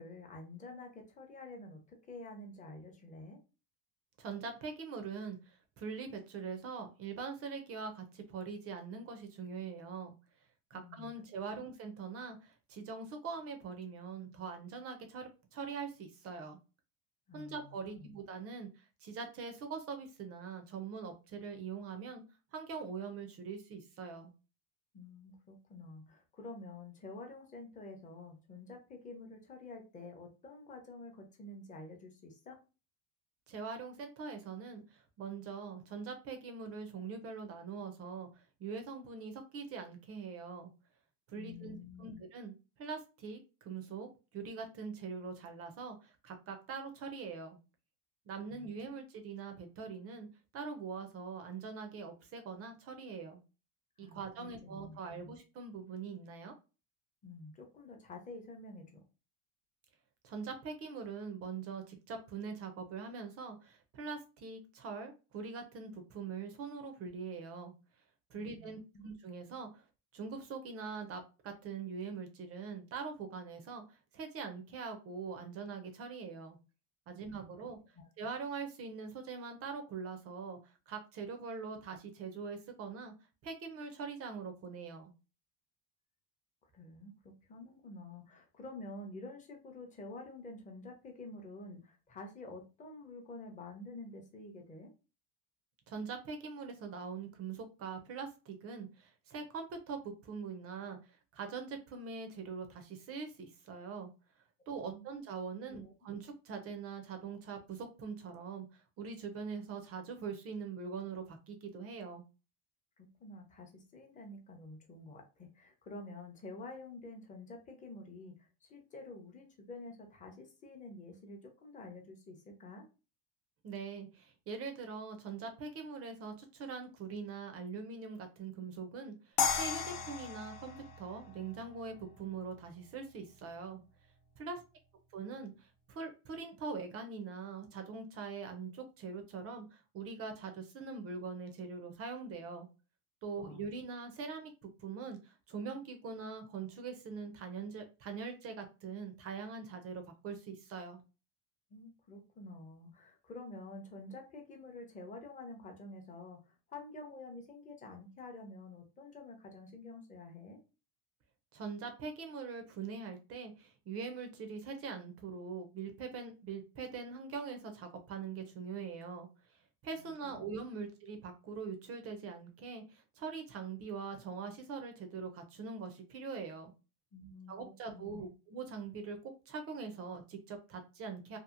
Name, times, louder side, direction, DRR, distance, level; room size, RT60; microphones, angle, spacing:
voice 1, 0.0-3.4 10.7-11.1 11.5-11.6 17.3-18.1 24.9-32.6 41.3-42.2 48.5-48.9 54.0-55.3 57.2-59.0 68.3-69.0 77.1-77.7 77.9-78.1 86.7-87.1 87.5-94.9 104.8-105.1 105.7-105.9 113.0-122.8 143.3-143.7 151.7-160.6 170.0-170.5 177.1-178.3, left 2 dB, 15° left, 3 dB, 0.5 m, -49 dB
voice 2, 4.2-10.1 10.7-16.6 17.3-18.7 19.0-22.2 22.5-24.3 33.5-38.3 38.6-40.7 41.3-42.5 42.8-44.1 44.3-47.6 48.3-50.3 50.5-53.4 54.0-56.5 60.2-67.7 68.3-69.8 70.1-76.6 77.1-77.8 78.2-80.6 80.9-83.1 83.4-85.1 95.9-104.1 104.7-112.2 123.6-133.8 134.4-134.6 135.1-142.7 143.2-144.5 144.8-151.0 161.5-169.3 169.8-176.7 177.5-181.4, right 5 dB, 35° right, 6 dB, 0.4 m, -43 dB
sound 1, 129.4-132.4, left 6 dB, 75° left, 0.8 m, -36 dB
2.8 x 2.5 x 2.4 m, 0.31 s
supercardioid pair, 140°, 47 cm